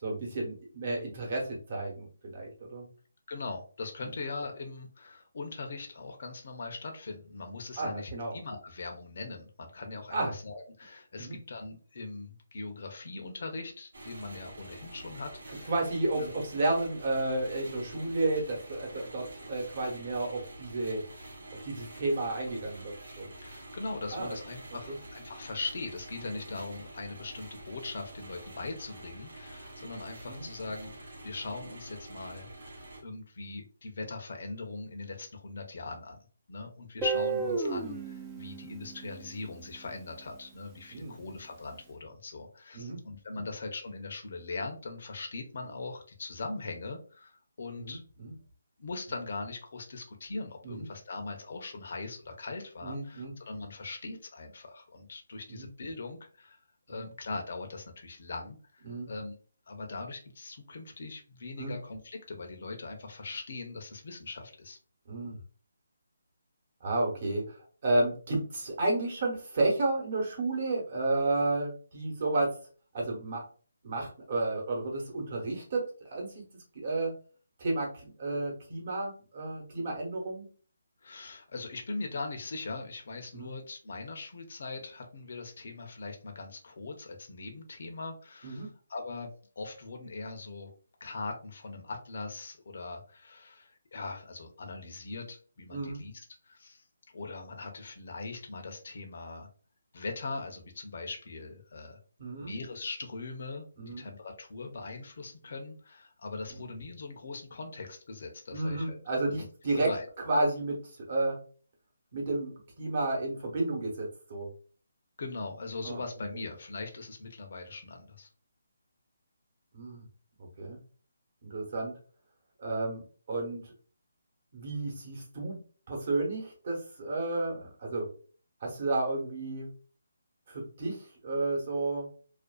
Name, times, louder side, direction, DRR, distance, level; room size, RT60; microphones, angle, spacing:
voice 1, 0.0-2.8 7.8-8.4 10.1-10.3 11.2-11.4 15.7-21.0 21.6-23.3 24.1-24.4 24.9-25.0 30.3-30.5 40.9-41.2 42.7-43.0 43.3-43.4 47.8-48.3 50.6-50.8 52.8-53.3 55.5-55.7 56.9-57.1 58.8-59.1 61.6-61.7 65.1-65.4 66.8-72.5 72.9-73.4 73.8-76.3 76.7-77.2 77.6-80.4 83.3-83.5 88.4-88.7 95.7-96.0 102.2-102.5 103.8-104.0 106.5-106.6 108.5-109.9 110.2-111.4 112.1-114.5 115.8-116.0 119.7-120.0 120.6-120.8 121.4-121.9 122.6-123.0 123.3-123.7 124.5-125.6 125.9-128.1 128.6-129.7 130.5-132.1, right 2 dB, 45° right, -1 dB, 1.0 m, -32 dB
voice 2, 3.3-15.7 16.1-16.3 23.4-36.2 36.5-48.0 48.8-56.6 56.9-59.3 59.7-64.8 81.0-89.3 89.6-90.7 91.0-96.8 97.1-99.5 99.9-102.0 102.4-109.0 109.7-110.1 115.2-118.3, left 3 dB, 55° left, 3 dB, 0.6 m, -41 dB
sound 1, 13.9-33.0, right 1 dB, 75° right, 0.9 m, -47 dB
Guitar, 37.0-40.0, right 4 dB, 10° right, 0.3 m, -34 dB
2.4 x 2.3 x 2.2 m, 0.40 s
hypercardioid pair, 165°, 0 cm